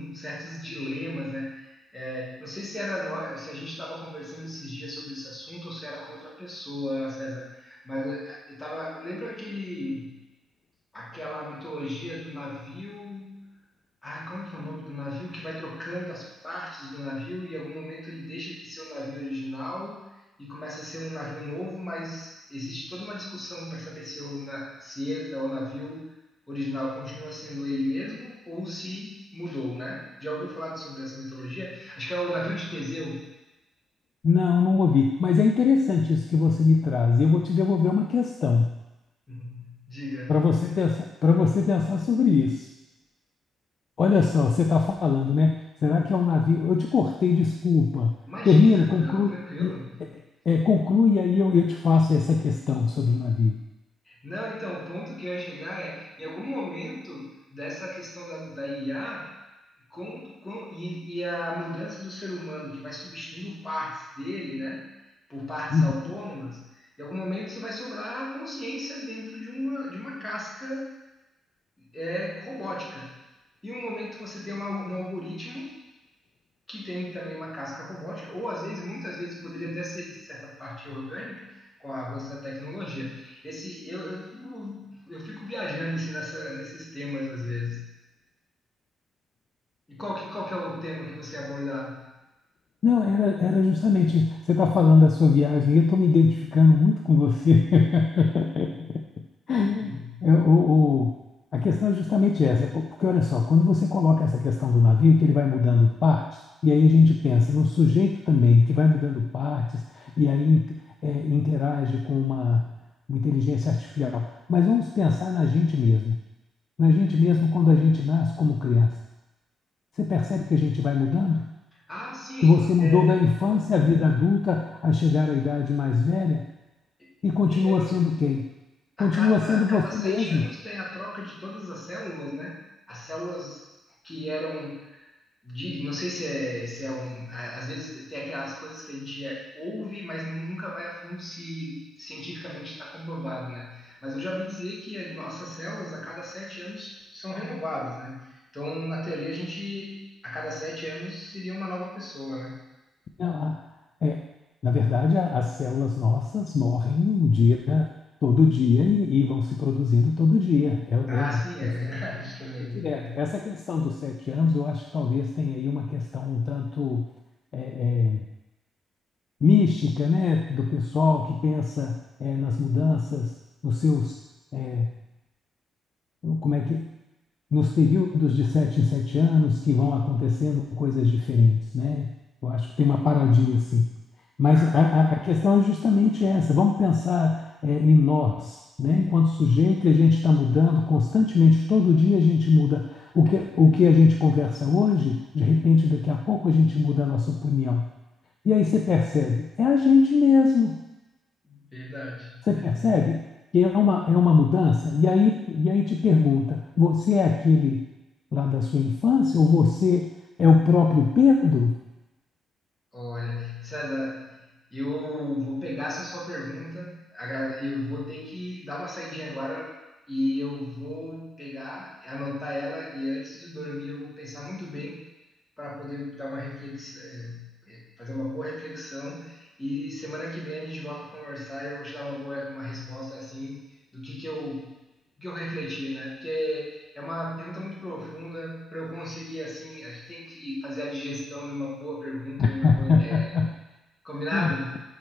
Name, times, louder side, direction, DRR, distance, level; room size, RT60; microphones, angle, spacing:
voice 1, 0.0-10.1 10.9-13.4 14.0-20.1 20.4-26.1 26.5-33.3 39.3-40.4 48.3-50.0 54.1-59.3 59.9-64.9 65.3-70.9 71.8-73.1 73.6-75.7 76.7-87.8 89.9-92.1 98.7-98.8 99.8-100.3 121.9-123.2 127.0-128.0 129.0-132.6 132.9-133.6 134.0-135.1 135.4-148.3 148.5-152.6 161.1-163.2 184.5-184.8 201.4-202.9 212.9-219.7 220.1-225.1 225.6-233.6 233.9-234.7 235.2-243.4 244.0-244.8, left 1 dB, 10° left, -5 dB, 1.3 m, -35 dB
voice 2, 34.2-38.8 40.3-42.7 44.0-48.2 48.5-49.8 50.5-53.6 65.7-65.9 92.8-99.0 99.5-101.1 101.5-106.3 106.6-112.7 113.1-116.2 116.8-119.0 120.0-121.5 122.4-126.4 127.2-128.5 129.0-130.5 153.2-153.6 154.0-154.2 154.6-157.9 158.2-161.4 162.7-167.1 167.5-168.2 169.4-173.3 173.6-174.1 174.5-175.0 176.2-176.9 177.5-182.1 182.4-183.9 184.4-197.9 198.4-200.8 202.5-203.2 203.5-207.8 208.3-210.1 210.4-211.8 242.4-243.5 244.3-244.5, left 5 dB, 40° left, 2 dB, 0.4 m, -21 dB
5.4 x 4.8 x 4.4 m, 1.0 s
cardioid pair, 175°, 0 cm